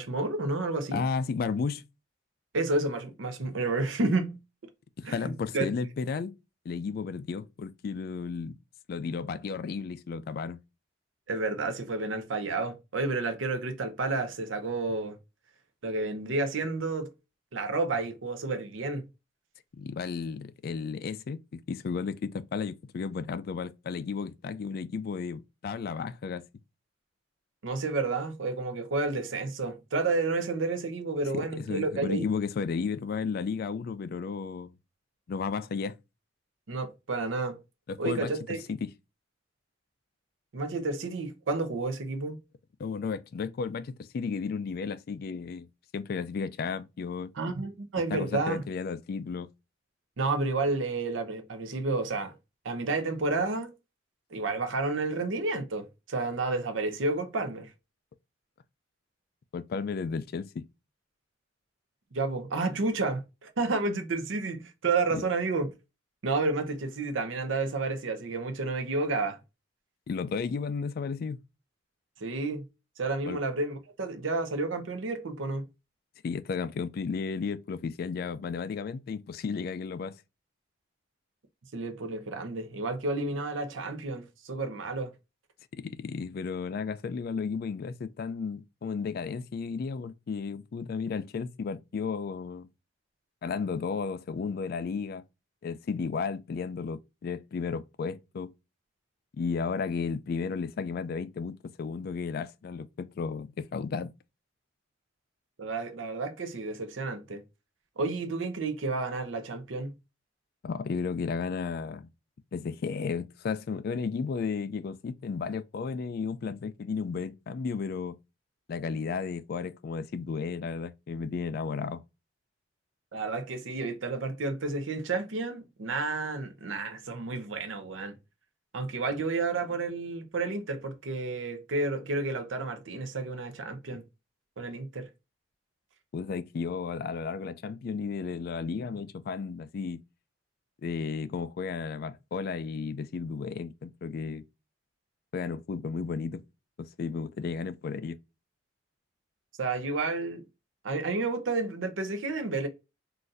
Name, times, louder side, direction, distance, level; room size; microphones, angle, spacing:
voice 1, 0.0-1.0 2.5-4.4 5.0-5.7 11.3-15.2 15.8-17.1 17.5-19.1 27.6-32.2 36.7-37.6 38.0-38.6 40.5-42.4 47.4-48.6 50.2-52.4 52.6-53.7 54.3-57.7 62.1-65.7 66.2-69.4 72.2-72.6 73.0-75.7 81.7-85.1 105.6-107.4 108.0-109.9 123.1-128.1 128.7-134.0 134.6-135.1 149.6-150.4 150.8-152.7, right 3 dB, 85° right, 0.7 m, -31 dB
voice 2, 0.9-1.9 5.0-6.4 6.7-8.5 8.9-10.6 19.8-26.4 31.6-34.7 35.3-35.9 37.9-38.3 38.7-38.9 42.8-47.3 48.1-49.5 59.5-60.7 65.1-65.2 70.1-71.4 73.2-73.4 76.2-80.1 85.7-92.7 93.4-95.2 95.6-98.5 99.4-104.1 110.6-112.1 112.5-118.2 118.7-122.0 136.1-140.0 140.8-144.4 145.3-146.4 146.8-148.2, left 5 dB, 50° left, 0.3 m, -33 dB
3.9 x 2.5 x 2.4 m
head